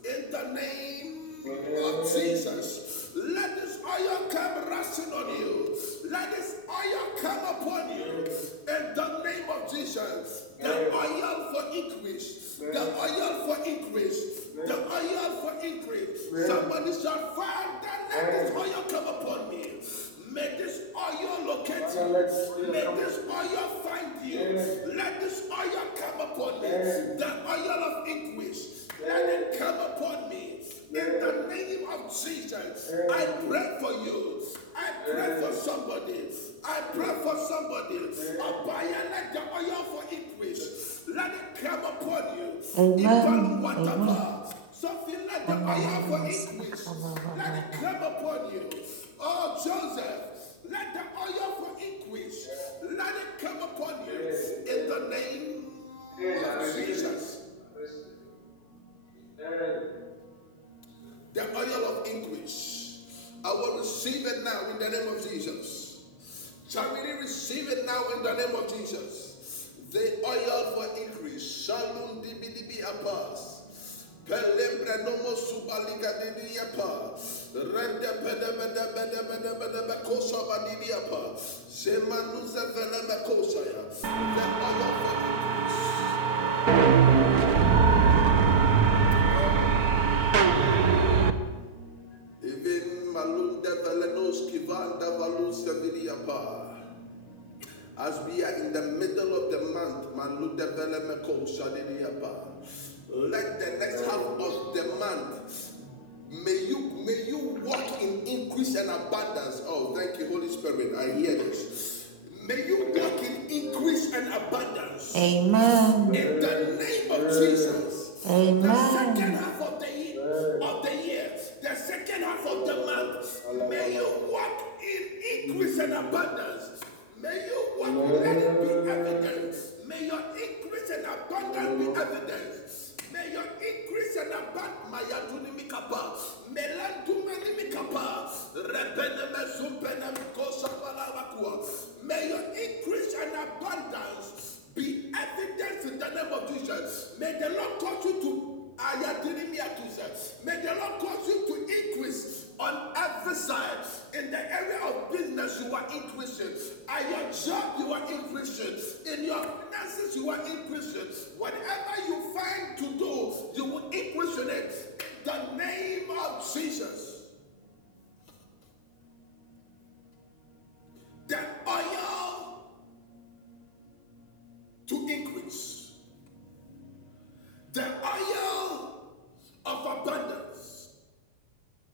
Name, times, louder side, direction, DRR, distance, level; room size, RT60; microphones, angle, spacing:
voice 1, 0.0-0.7 1.8-2.3 3.3-3.5 3.8-4.8 5.1-5.6 6.1-6.3 6.7-7.8 8.7-10.0 10.6-11.6 12.7-14.1 14.7-15.3 15.9-16.0 16.5-16.8 17.0-18.2 18.5-19.4 20.4-20.5 21.0-21.6 22.7-24.0 24.3-24.4 24.9-25.1 25.6-25.7 26.0-26.1 26.4-26.5 27.2-28.2 29.1-29.2 29.6-29.7 30.0-30.1 31.0-31.6 33.1-34.2 34.8-36.0 36.6-37.8 38.4-39.6 41.2-41.3 41.6-41.8 42.1-42.2 43.2-43.4 43.6-44.3 44.8-44.9 45.7-46.2 47.4-47.5 47.8-47.9 48.2-48.4 49.2-49.8 50.7-50.8 51.2-51.5 52.9-53.1 54.7-55.2 56.4-56.5 56.8-56.9 61.4-61.9 63.4-63.7 64.1-65.0 66.7-66.9 67.5-67.6 67.9-68.6 69.9-70.8 71.7-71.9 73.0-73.2 74.3-75.3 75.7-76.1 76.5-76.9 77.5-79.8 80.1-80.6 80.8-81.2 81.9-82.2 82.5-83.0 83.3-83.4 84.4-84.7 89.3-89.6 92.4-92.8 93.1-94.3 94.7-95.7 96.3-96.4 98.0-98.5 98.8-99.4 99.7-101.0 101.3-101.7 102.0-102.1 103.1-105.2 106.5-106.8 107.1-111.3 112.5-113.1 113.5-114.2 114.5-114.6 116.1-116.5 116.8-117.5 118.6-119.7 120.0-120.1 120.6-121.2 121.6-121.7 122.1-123.0 123.7-124.5 124.9-125.0 125.2-126.3 127.2-127.9 128.2-128.5 128.9-129.0 130.0-130.5 131.0-131.7 132.0-132.1 133.3-134.7 134.9-135.2 135.9-136.0 136.6-137.2 137.7-138.2 138.7-139.1 139.3-140.1 140.4-140.5 142.1-143.0 143.4-143.7 144.8-145.2 145.6-145.7 146.0-146.1 146.7-146.8 147.2-148.3 148.8-149.1 150.5-151.4 151.7-152.1 152.6-153.7 154.3-154.9 155.3-155.8 156.9-158.0 158.3-158.7 159.1-159.4 159.7-159.8 160.2-160.4 161.4-162.6 163.1-163.3 163.6-163.7 163.9-164.6 165.3-165.9 166.2-166.3 166.6-166.7 171.3-172.3 175.1-175.2 177.8-178.7 179.7-180.2, left 3 dB, 35° left, 2 dB, 4.4 m, -31 dB
voice 2, 1.4-2.5 5.2-5.5 7.9-8.4 10.6-11.0 12.6-13.0 14.5-14.8 16.3-16.8 18.1-18.6 21.8-23.4 24.3-24.9 26.6-27.1 29.0-29.6 30.8-31.4 32.9-33.3 35.0-35.6 36.8-37.2 38.2-39.0 40.6-40.7 52.4-52.8 54.1-55.0 56.2-57.1 57.7-58.3 59.4-59.9 61.0-61.1 85.7-85.8 103.7-105.0 107.5-107.9 112.8-113.1 113.6-113.9 115.9-116.7 117.0-117.8 120.1-120.7 122.3-123.2 123.4-124.2 125.3-126.1 127.7-129.6 131.4-131.9 137.6-137.8, left 1 dB, 75° left, 0 dB, 6.7 m, -30 dB
voice 3, 42.7-44.2 45.5-46.3 46.9-47.6 115.1-116.2 118.2-119.4, right 7 dB, 65° right, 7 dB, 3.2 m, -23 dB
sound 1, 84.0-91.3, right 5 dB, 85° right, 0.8 m, -22 dB
22.0 x 18.5 x 9.9 m, 1.3 s
omnidirectional pair, 3.9 m